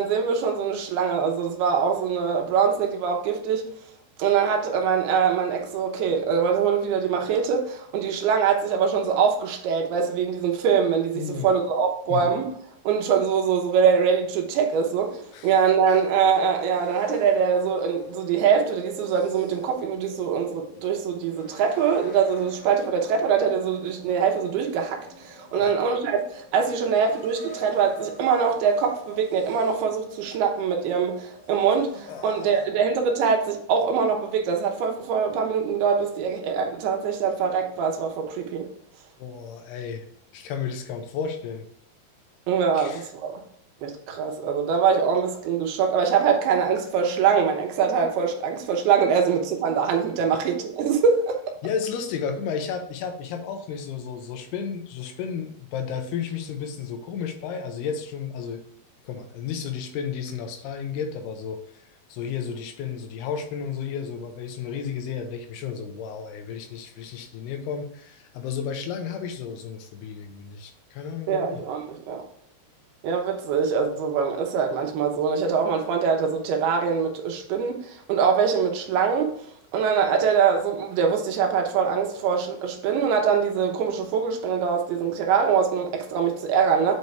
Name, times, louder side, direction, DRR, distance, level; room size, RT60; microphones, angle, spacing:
voice 1, 0.0-3.6 4.2-12.5 12.8-15.2 15.4-38.7 42.5-43.4 43.8-51.4 71.3-72.2 73.0-79.3 79.7-87.0, right 6 dB, 75° right, 3 dB, 2.8 m, -23 dB
voice 2, 11.1-11.5 12.1-12.4 15.3-15.6 25.5-25.7 32.1-32.8 39.2-40.1 40.3-41.7 42.7-43.1 51.6-58.6 59.1-61.8 62.1-71.6, left 7 dB, 80° left, 6 dB, 2.8 m, -33 dB
sound 1, 14.7-32.7, left 1 dB, 55° left, 0.8 m, -44 dB
8.3 x 4.6 x 3.3 m, 0.68 s
omnidirectional pair, 4.8 m